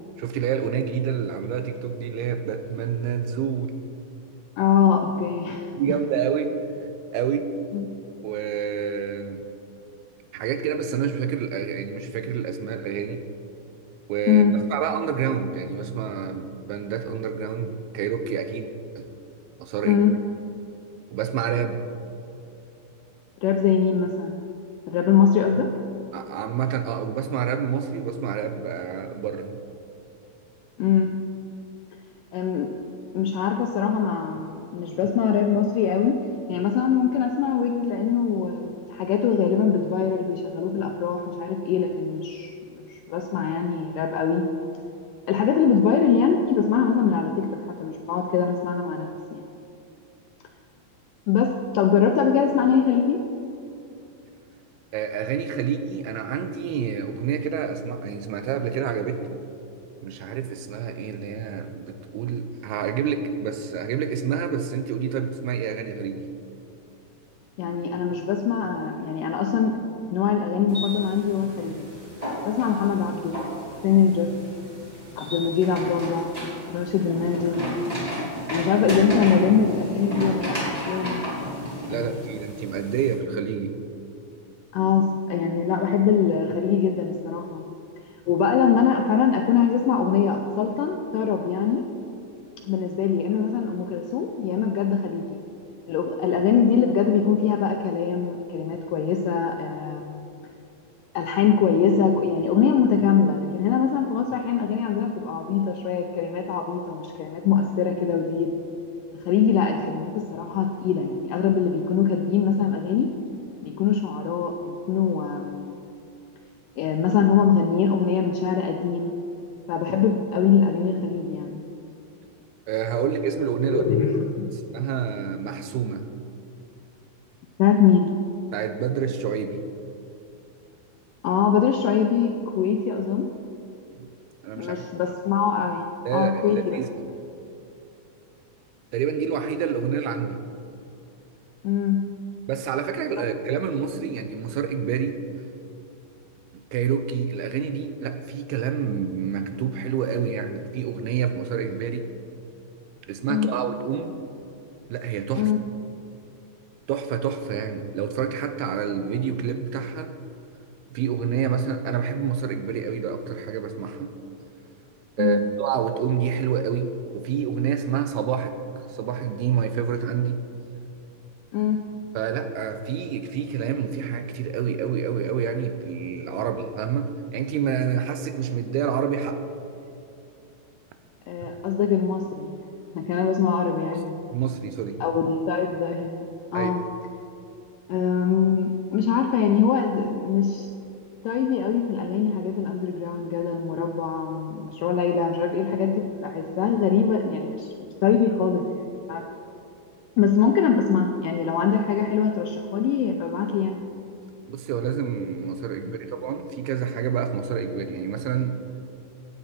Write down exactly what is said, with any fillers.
شفتي بقى الاغنيه الجديده اللي عملوها تيك توك دي اللي هي بتمنى تزول؟ اه، اوكي. دي جامده قوي قوي. و حاجات كده، بس انا مش فاكر الأغ- يعني مش فاكر الاسماء الاغاني. وبسمع بقى اندر جراوند، يعني بسمع باندات اندر جراوند، كايروكي اكيد، مسار اجباري. امم. وبسمع راب. راب زي مين مثلا؟ الراب المصري قصدك؟ ع- عامة اه، وبسمع راب مصري وبسمع راب آه، بره. امم. أم، مش عارفة الصراحة، ما مش بسمع راب مصري قوي. يعني مثلا ممكن اسمع ويجز لانه حاجاته غالبا بتفايرل، بيشغلوه في الافراح مش عارف ايه، لكن مش مش بسمع يعني راب قوي. الحاجات اللي بتفايرل يعني بسمعها مثلا من على تيك توك، حتى مش بقعد كده انا اسمعها مع نفسي يعني. بس طب جربت قبل كده تسمع اغاني خليجي؟ آه، اغاني خليجي، انا عندي اغنيه كده اسمع، يعني سمعتها قبل كده عجبتني. مش عارف اسمها ايه، اللي هي بتقول هجيب لك، بس هجيب لك اسمها، بس انت قولي طيب بتسمعي ايه اغاني خليجي؟ يعني انا مش بسمع، يعني انا اصلا نوع الاغاني المفضل عندي هو الخليجي. بسمع محمد عبده، حسين الجسمي، عبد المجيد عبد الله، راشد الماجد. مش عارفه اذا انت ملم بالاغاني دي ولا لا اصلا. لا لا، انت انت مأدية في الخليجي. اه، س- يعني لا، بحب الخليجي جدا الصراحه. وبقى لما انا فعلا اكون عايزه اسمع اغنيه سلطن طرب يعني، بالنسبه لي يا اما مثلا ام كلثوم يا اما بجد خليجي. الأغ- الاغاني دي اللي بجد بيكون فيها بقى كلام، كلمات كويسه، آه، الحان كويسه، يعني اغنيه متكامله. لكن هنا مثلا في مصر احيانا الاغاني عندنا بتبقى عبيطه شويه، كلمات عبيطه مش كلمات مؤثره كده وديب. الخليجي لا، الكلمات الصراحه تقيله، يعني اغلب اللي بيكونوا كاتبين مثلا اغاني بيكونوا شعراء، بيكونوا آم، آه، مثلا هما مغنيين اغنيه من شعر قديم. فبحب قوي الاغاني الخليجي يعني. أه هقول لك اسم الاغنيه دلوقتي. اسمها محسومه، بتاعت مين؟ بتاعت بدر الشعيبي. اه، بدر الشعيبي كويتي اظن. انا مش عارف. مش بسمعه قوي. اه، ده كويتي لذيذ باين. قوي. تقريبا دي الوحيده الاغنيه اللي عندي. امم. بس على فكره الكلام المصري يعني مسار اجباري، كايروكي، الاغاني دي لا، في كلام مكتوب حلو قوي. يعني في اغنيه في مسار اجباري اسمها تقع وتقوم، لا هي تحفه، امم. تحفه تحفه. يعني لو اتفرجت حتى على الفيديو كليب بتاعها، في اغنيه مثلا انا بحب مسار اجباري قوي، ده اكتر حاجه بسمعها. آه، امم. تقع وتقوم دي حلوه قوي. وفي اغنيه اسمها صباحك، صباحك دي ماي فيفورت عندي. امم. فلا آه، في في كلام وفي حاجات كتير قوي قوي قوي قوي يعني في العربي، فاهمه؟ يعني انت ما حاسك مش مديه العربي حقه. آه، قصدك المصري؟ لكن انا بسمع عربي عادي. المصري سوري. او التايب ده يعني. ايوه. اه. أم، مش عارفه يعني، هو مش تايبي قوي في الاغاني، حاجات الاندر جراوند، جدل المربع، مشروع ليلى، مش عارف ايه الحاجات دي، بحسها غريبه يعني، مش مش تايبي خالص يعني، مش عارفه. بس ممكن ابقى اسمعها يعني، لو عندك حاجه حلوه ترشحها لي ابعت لي يعني. بصي، هو لازم مسار اجباري طبعا، في كذا حاجه بقى في مسار اجباري، يعني مثلا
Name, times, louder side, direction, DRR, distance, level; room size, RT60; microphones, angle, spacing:
voice 1, 0.2-3.7 5.8-7.5 8.2-9.4 10.3-13.2 14.1-14.4 14.7-19.0 19.6-20.0 21.1-21.8 26.1-29.6 54.9-59.4 60.0-66.2 81.9-83.8 122.7-123.9 124.7-126.1 128.5-129.6 133.9-134.1 134.4-134.9 136.1-137.1 138.9-140.4 142.5-145.2 146.5-152.0 153.1-154.2 154.9-155.5 156.9-160.1 160.9-164.1 165.2-168.5 168.9-170.4 172.2-179.5 181.4-181.5 184.3-185.0 186.5-186.7 204.5-208.6, right 8 dB, 90° right, 9 dB, 2.7 m, -28 dB
voice 2, 4.6-5.7 7.7-7.9 14.3-14.6 19.9-20.2 23.4-24.4 24.9-25.7 30.8-31.1 32.3-32.7 33.1-36.2 36.5-44.5 45.3-49.5 51.3-53.3 67.6-69.8 70.1-71.9 72.5-73.4 73.8-74.6 75.2-76.3 76.7-77.6 78.5-81.3 81.9-82.2 84.7-87.7 88.3-91.9 92.6-95.4 95.9-100.2 101.2-108.5 109.1-113.2 113.6-115.7 116.8-119.2 119.7-121.6 123.7-124.5 127.6-128.1 131.2-133.3 134.6-135.9 136.1-136.8 141.6-142.2 153.3-153.5 155.4-155.6 165.2-165.4 171.5-171.9 181.3-182.5 183.0-184.2 185.0-186.8 187.9-190.7 191.2-197.7 198.0-199.3 200.2-203.8, left 7 dB, 85° left, 4 dB, 1.9 m, -23 dB
sound 1, 70.7-83.1, equal, 10° right, 2.9 m, -32 dB
15.5 x 8.9 x 4.4 m, 2.7 s
omnidirectional pair, 4.4 m